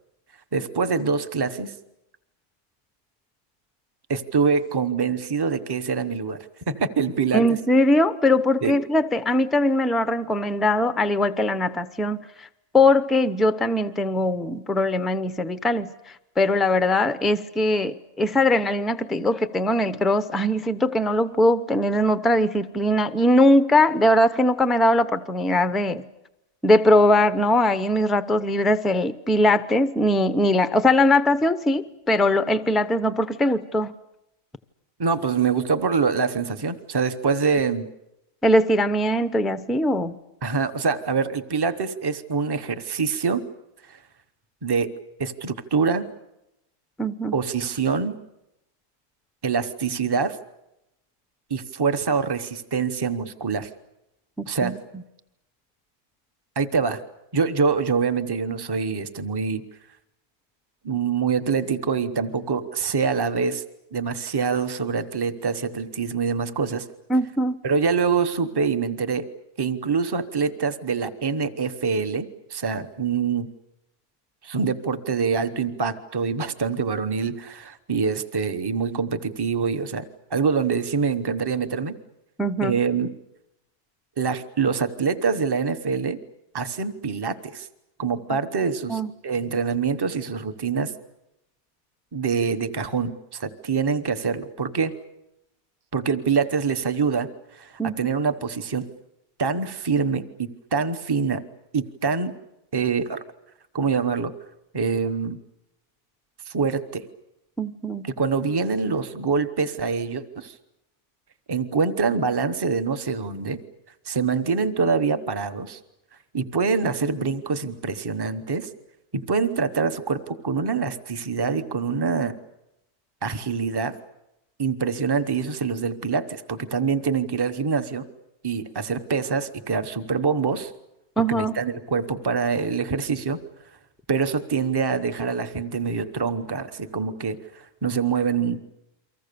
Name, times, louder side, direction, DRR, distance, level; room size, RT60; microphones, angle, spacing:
voice 1, 0.5-1.7 4.1-6.4 6.7-7.4 8.6-8.8 35.0-37.9 40.4-43.5 43.9-44.0 44.6-44.9 45.2-46.0 47.3-48.1 49.4-50.4 51.5-53.7 54.5-54.7 56.6-57.0 57.3-59.6 60.8-63.6 63.9-66.8 67.6-69.3 69.6-73.5 74.4-80.0 80.3-81.9 82.6-83.1 84.2-86.2 86.5-87.7 88.0-90.9 92.1-94.9 95.9-97.3 97.5-98.8 99.4-101.4 101.7-102.4 102.7-103.2 103.7-104.3 104.7-105.4 106.5-107.0 108.0-110.6 111.5-113.6 114.1-115.8 116.3-118.7 119.1-122.3 123.2-124.0 124.6-128.0 128.4-130.7 131.3-133.4 134.1-138.6, right 5 dB, 20° right, 9 dB, 0.9 m, -25 dB
voice 2, 7.3-12.5 12.7-15.9 16.4-26.0 26.6-33.9 38.4-40.2 47.0-47.3 54.4-54.8 67.1-67.6 82.4-82.8 88.9-89.1 97.8-98.0 107.6-108.0 131.2-131.5, left 1 dB, ahead, 11 dB, 0.4 m, -21 dB
29.5 x 24.0 x 6.9 m, 0.89 s
omnidirectional pair, 1.6 m